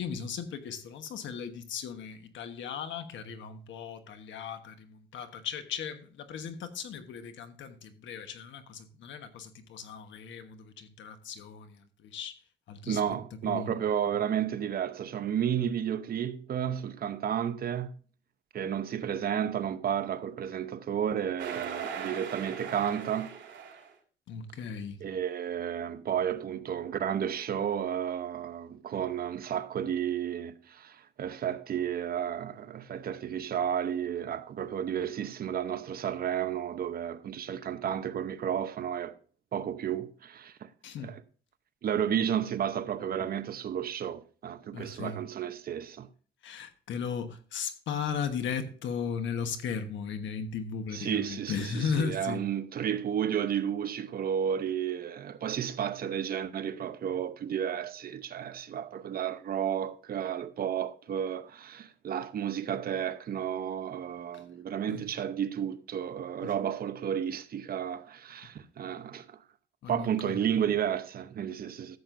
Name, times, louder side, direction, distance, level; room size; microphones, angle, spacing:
voice 1, 0.0-12.4 12.7-13.8 24.3-25.0 40.8-41.1 44.7-45.2 46.4-52.4 64.9-65.0 66.4-66.6 69.8-70.4, left 6 dB, 80° left, 1.2 m, -37 dB
voice 2, 12.9-17.9 18.5-23.3 25.0-39.1 39.5-40.7 41.0-41.2 41.8-46.1 50.9-69.4 69.9-72.0, right 9 dB, 50° right, 0.7 m, -32 dB
sound 1, 21.4-23.9, right 7 dB, 75° right, 2.6 m, -39 dB
13.0 x 7.5 x 2.6 m
cardioid pair, 135°, 19 cm